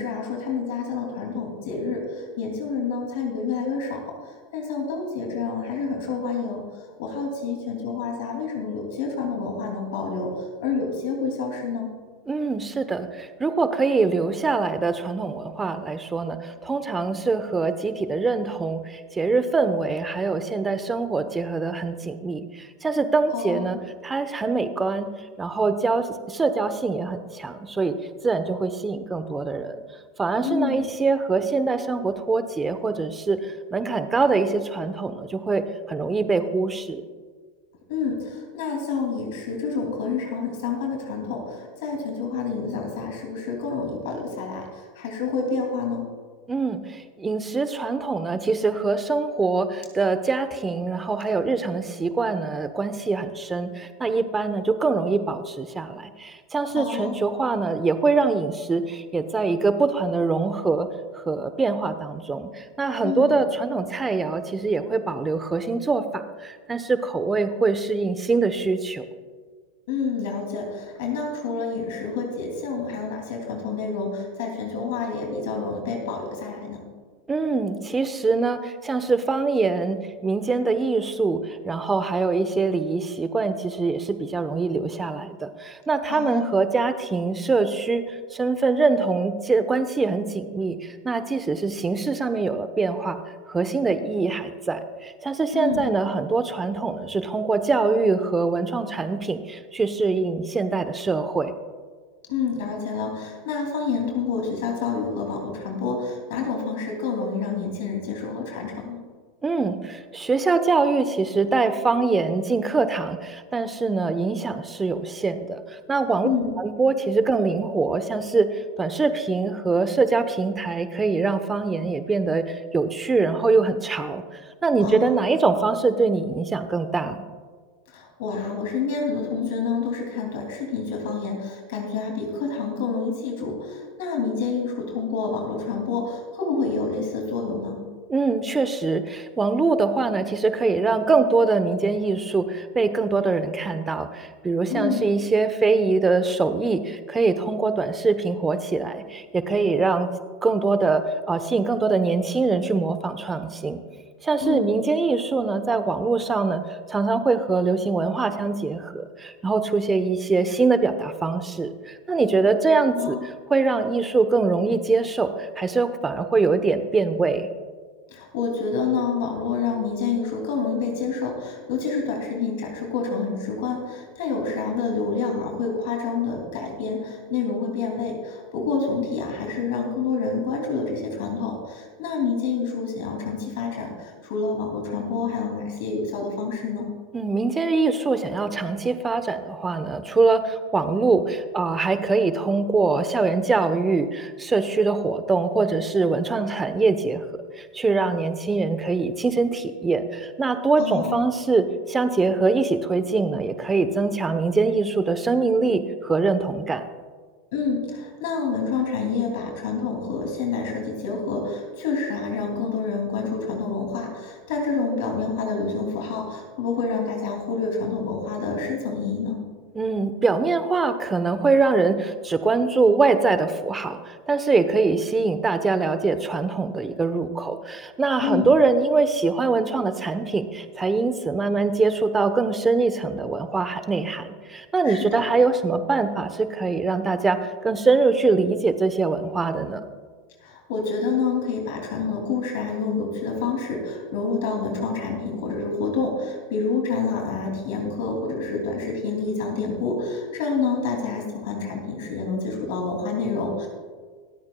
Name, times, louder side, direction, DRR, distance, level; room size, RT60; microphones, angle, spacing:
voice 1, 0.0-4.0 4.5-6.6 7.0-10.3 10.6-11.9 23.3-23.8 30.4-30.8 37.9-44.6 45.0-46.0 56.7-57.2 63.0-63.3 69.9-76.8 86.1-86.5 95.5-95.9 102.3-109.0 116.2-116.5 124.8-125.2 127.9-137.8 144.7-145.0 154.4-154.7 163.0-163.2 168.1-186.9 200.8-201.2 207.5-219.4 228.2-228.5 234.8-235.2 240.4-253.7, left 5 dB, 75° left, 1 dB, 2.8 m, -28 dB
voice 2, 12.3-23.8 24.0-25.1 25.4-27.9 28.2-29.8 30.2-33.4 33.7-35.6 35.9-37.0 46.5-60.9 61.1-69.0 77.3-88.0 88.3-93.2 93.5-101.5 109.4-116.3 116.6-118.5 118.8-124.2 124.6-127.2 138.1-150.1 150.4-151.0 151.3-153.8 154.2-156.6 156.9-163.2 163.5-167.5 187.1-197.2 197.6-206.8 219.7-239.8, right 4 dB, 20° right, 10 dB, 1.0 m, -23 dB
25.0 x 8.5 x 2.3 m, 1.5 s
hypercardioid pair, 110°, 0 cm